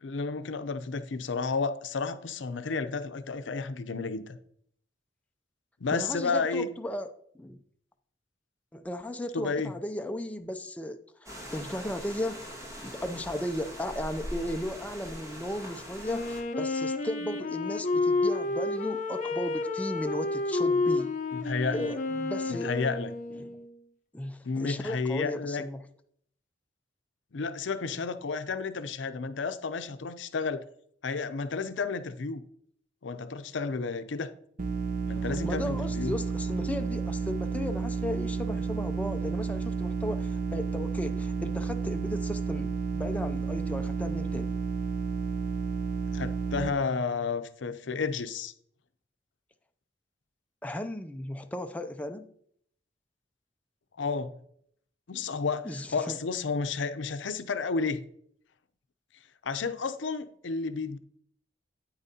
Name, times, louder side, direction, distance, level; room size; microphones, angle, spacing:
voice 1, 0.0-4.4 5.8-6.7 9.3-9.7 21.3-21.9 22.5-23.1 24.4-25.6 27.3-30.6 31.0-32.4 33.0-34.3 35.1-36.1 46.1-48.5 54.0-54.3 55.1-58.0 59.4-61.0, left 4 dB, 75° left, 0.6 m, -31 dB
voice 2, 5.9-7.6 8.7-12.6 12.8-21.4 21.7-22.7 23.4-23.5 24.1-25.8 35.3-44.6 50.6-52.3 55.6-56.2, left 1 dB, 10° left, 0.4 m, -36 dB
sound 1, 11.3-16.4, equal, 15° right, 1.7 m, -42 dB
Wind instrument woodwind instrument, 16.0-23.7, left 3 dB, 40° left, 0.8 m, -30 dB
sound 2, 34.6-46.7, right 5 dB, 45° right, 0.7 m, -31 dB
9.0 x 8.7 x 2.8 m
head